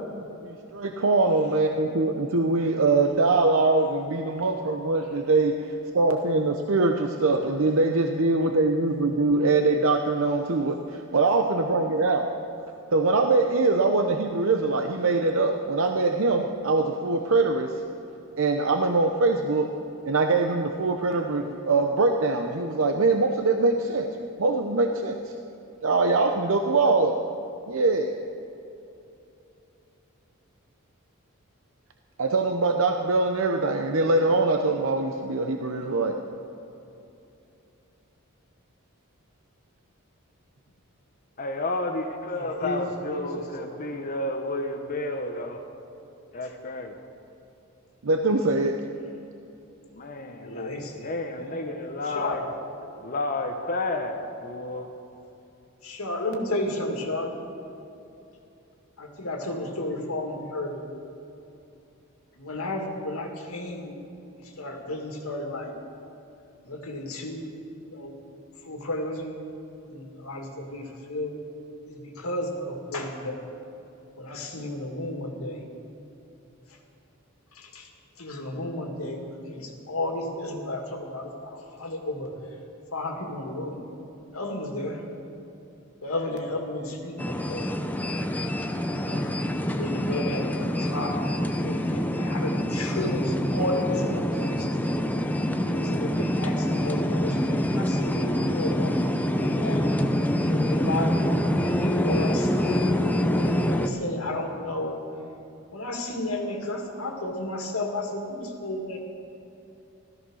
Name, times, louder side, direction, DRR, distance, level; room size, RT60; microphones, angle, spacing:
voice 1, 0.1-12.3 12.9-17.7 18.4-19.7 20.1-24.1 24.4-25.3 25.8-27.2 27.7-28.2 32.2-36.1 48.0-48.8, right 3 dB, 65° right, 5 dB, 0.8 m, -23 dB
voice 2, 41.4-45.6 46.3-47.0 49.9-52.5 52.8-54.9, left 2 dB, 40° left, 5 dB, 1.0 m, -31 dB
voice 3, 42.3-42.9 43.1-43.8 50.4-51.1 51.4-51.6 52.1-52.4 55.8-57.3 59.0-60.8 62.4-64.0 64.4-65.7 66.6-67.5 67.9-68.2 68.6-69.4 69.9-71.4 71.9-73.4 74.2-75.6 77.5-77.9 78.2-82.3 82.9-83.8 84.3-85.0 86.0-87.7 88.0-88.1 89.0-95.0 95.7-99.9 100.5-101.3 101.7-103.1 103.5-105.0 105.7-109.0, left 1 dB, 75° left, 2 dB, 2.3 m, -33 dB
sound 1, 87.2-103.9, equal, 10° left, 0.6 m, -26 dB
16.0 x 13.5 x 6.3 m, 2.8 s
head